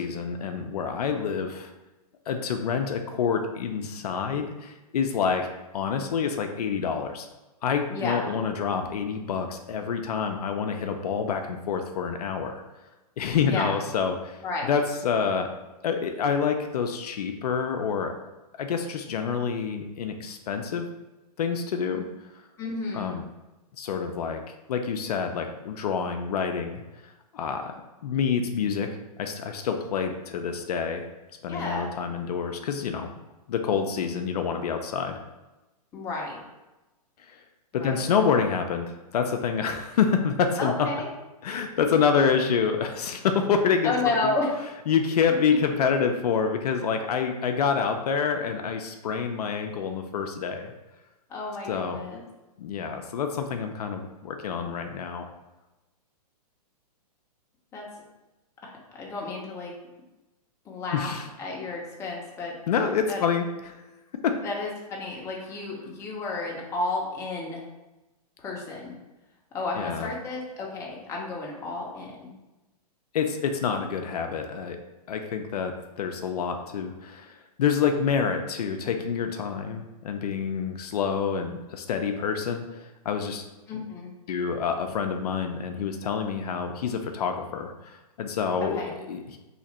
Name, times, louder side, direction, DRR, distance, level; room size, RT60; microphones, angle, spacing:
voice 1, 0.0-1.7 2.3-5.5 5.7-7.3 7.6-12.6 13.2-14.4 14.7-15.5 15.8-18.1 18.6-20.9 21.4-22.0 22.9-23.2 23.8-24.4 24.7-26.8 27.3-27.7 28.0-28.9 29.2-31.1 31.4-33.1 33.5-35.1 37.3-37.4 37.7-40.7 41.4-43.9 44.9-50.7 51.7-52.0 52.6-55.3 60.9-61.3 62.7-63.8 64.2-64.4 69.8-70.1 73.1-74.8 75.1-83.4 84.3-89.4, left 6 dB, 70° left, 5 dB, 0.5 m, -27 dB
voice 2, 7.9-8.3 13.4-13.8 14.4-14.7 22.6-23.1 31.5-31.9 35.9-36.4 37.7-38.1 40.6-41.1 43.8-44.5 51.3-52.2 57.7-57.9 58.6-59.7 60.6-61.1 61.4-62.5 63.1-63.2 64.4-67.6 68.4-68.9 69.5-72.3 83.7-84.1 88.6-89.0, left 3 dB, 15° left, -2 dB, 0.6 m, -32 dB
2.8 x 2.4 x 4.1 m, 1.1 s
hypercardioid pair, 145°, 20 cm